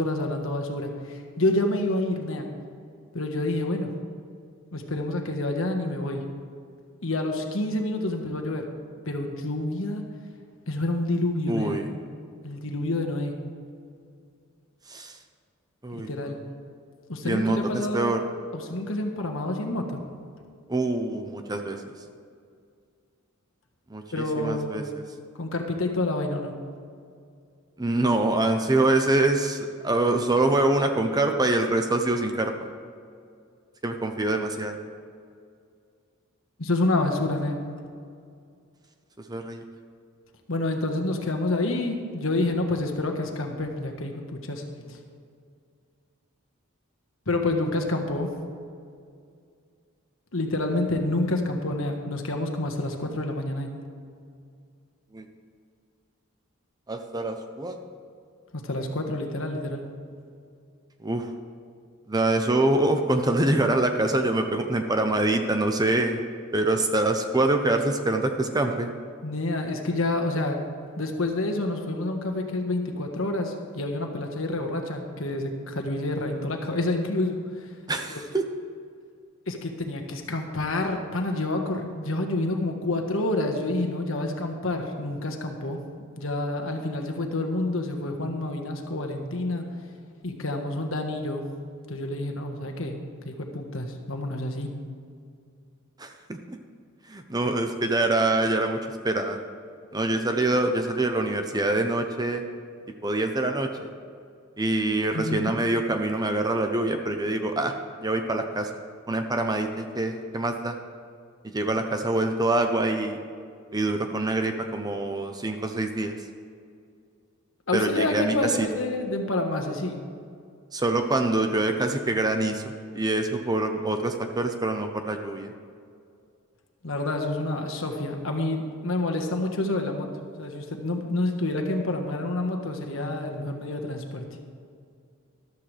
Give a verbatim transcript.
hablando basura. Yo ya me iba a ir, nea, pero yo dije, bueno, esperemos a que se vayan y me voy. Y a los quince minutos empezó a llover, pero lluvia, eso era un diluvio. Uy. El diluvio de Noé. Uy. Literal. ¿Usted y en moto es peor. ¿A usted nunca se ha emparamado así en moto? Uh, muchas veces. Muchísimas pero, veces. ¿Con carpita y toda la vaina, no? No, han sido veces, uh, solo fue una con carpa y el resto ha sido sin carpa. Es que me confío demasiado. Eso es una basura, ¿no? Eso es horrible. Bueno, entonces nos quedamos ahí. Yo dije, no, pues espero que escampen, ya que hay puchas. Pero pues nunca escampó. Literalmente nunca escampó, ¿no? Nos quedamos como hasta las cuatro de la mañana ahí. ¿Hasta las cuatro? Hasta las cuatro, literal, literal. Uf, da eso, uf, con tal de llegar a la casa yo me pego una emparamadita, no sé, pero hasta las cuatro quedarse esperando a que escampe. Nea, es que ya, o sea, después de eso nos fuimos a un café que es veinticuatro horas y había una pelacha ahí re borracha que se cayó y se reventó la cabeza incluso. Es que tenía que escampar, pana, lleva, lleva lloviendo como cuatro horas, yo dije, no, ya va a escampar, nunca escampó. Ya al final se fue todo el mundo, se fue Juan Mavinasco, Valentina y quedamos un Dani y yo. Entonces yo le dije, no, ¿sabe qué? Que hijo de putas, vámonos así. No, es que ya era, ya era mucho esperar. No, yo he salido, yo he salido de la universidad de noche, tipo diez de la noche, y recién a medio camino me agarra la lluvia, pero yo digo, ah, ya voy para la casa, una emparamadita, ¿qué, qué más da? Y llego a la casa vuelto agua y... y duró con una gripa como cinco o seis días. Pero llegué a mi casita. De, de emparamarse, sí. Solo cuando llueve casi que granizo. Y eso por otros factores, pero no por la lluvia. La verdad, eso es una sofia. A mí me molesta mucho eso de la moto. O sea, si usted no, no se tuviera que emparamar en una moto, sería el mejor medio de transporte.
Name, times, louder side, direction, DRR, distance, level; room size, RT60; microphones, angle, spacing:
voice 1, 0.0-2.5 3.1-3.9 4.7-6.3 7.0-8.7 9.0-10.0 10.7-11.8 12.4-13.4 15.9-16.4 17.1-18.1 18.5-20.0 24.1-24.8 25.4-26.6 36.6-37.6 40.5-45.0 47.3-48.3 50.3-53.7 58.5-59.8 69.2-70.6 71.0-77.4 78.1-78.2 79.5-85.8 86.2-89.6 90.2-91.5 91.9-93.0 93.2-94.7 105.1-105.5 117.7-120.0 126.8-130.1 130.4-134.3, left 2 dB, 65° left, 3 dB, 1.4 m, -28 dB
voice 2, 11.5-11.9 14.9-15.2 15.8-16.1 17.2-18.2 20.7-21.8 23.9-24.8 27.8-32.5 33.8-34.8 39.3-39.6 55.1-55.3 56.9-57.8 61.0-61.3 62.1-66.2 66.5-68.9 77.9-78.4 96.0-96.6 97.1-99.4 99.9-102.4 103.0-103.9 104.6-107.7 108.0-108.7 109.1-110.8 111.5-113.2 113.7-116.2 117.7-118.7 120.7-125.5, right 2 dB, 20° right, 5 dB, 0.7 m, -25 dB
13.5 x 12.5 x 3.4 m, 2.3 s
head